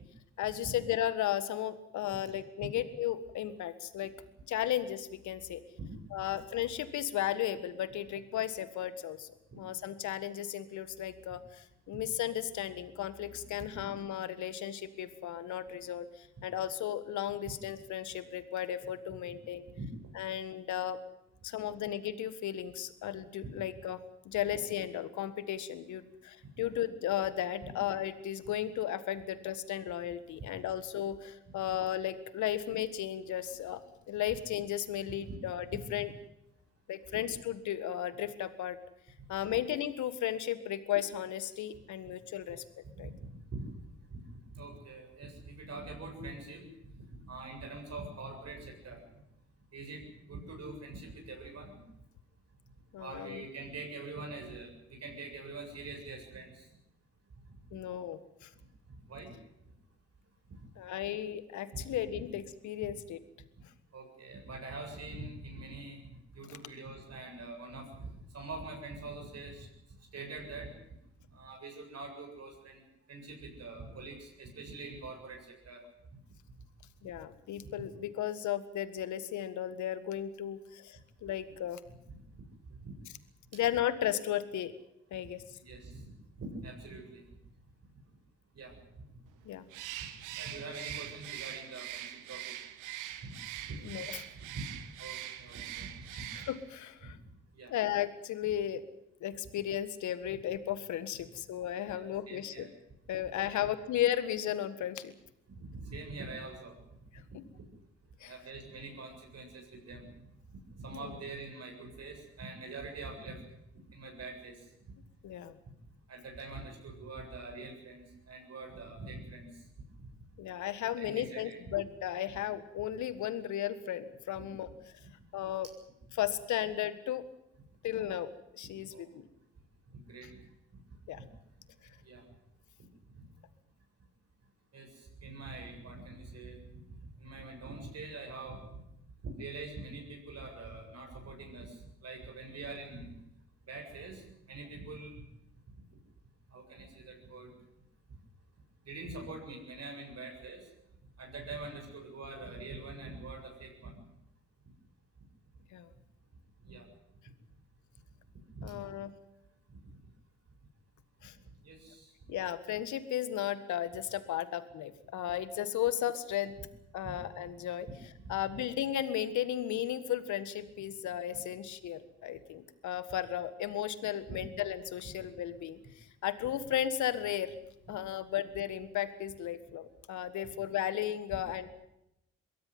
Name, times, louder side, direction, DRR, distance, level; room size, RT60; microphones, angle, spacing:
voice 1, 0.4-4.1 4.5-5.6 6.1-9.3 9.6-19.7 20.1-21.0 21.4-24.0 24.2-33.8 34.1-36.1 36.9-38.8 39.3-42.6 43.0-43.1 52.9-53.4 57.7-58.5 60.8-63.2 77.0-81.8 83.5-84.7 85.1-85.4 89.4-89.6 93.8-94.2 96.5-97.2 97.7-98.8 99.2-102.7 103.1-105.1 107.3-107.4 108.2-108.3 111.0-111.1 115.2-115.6 120.4-124.7 125.3-125.7 126.1-127.2 127.8-129.3 131.1-131.2 155.7-155.9 158.6-159.1 161.2-161.4 162.3-166.5 166.9-167.9 168.3-177.5 177.9-181.7, left 11 dB, 70° left, 14 dB, 1.7 m, -35 dB
voice 2, 42.9-44.2 44.5-46.7 47.2-49.0 49.7-51.8 53.0-56.7 58.9-59.3 61.7-61.8 62.1-62.2 63.9-66.0 66.3-69.7 70.1-70.7 71.3-72.8 73.1-75.8 77.2-77.3 81.9-82.2 82.7-82.9 85.5-87.2 88.5-89.1 90.0-90.1 90.4-92.6 93.2-93.4 93.6-93.8 94.5-94.6 95.0-96.3 97.0-97.1 97.5-97.7 101.9-102.7 103.5-103.7 105.5-106.7 107.1-107.2 108.2-110.1 110.7-113.4 113.9-114.7 116.1-119.5 120.0-120.1 120.9-121.8 124.3-124.4 125.0-125.1 128.9-129.1 129.9-130.4 132.0-132.2 133.1-133.2 134.7-136.6 137.2-138.8 139.2-143.2 143.7-145.2 146.5-147.5 148.8-150.7 151.2-154.0 156.6-156.8 158.5-158.7 159.8-160.0 161.6-162.1 168.2-168.3 180.4-180.5, right 3 dB, 55° right, 2 dB, 7.8 m, -44 dB
Bird, 89.7-96.8, right 13 dB, 80° right, 1.4 m, -43 dB
22.5 x 16.5 x 9.5 m, 0.83 s
hypercardioid pair, 45°, 30 cm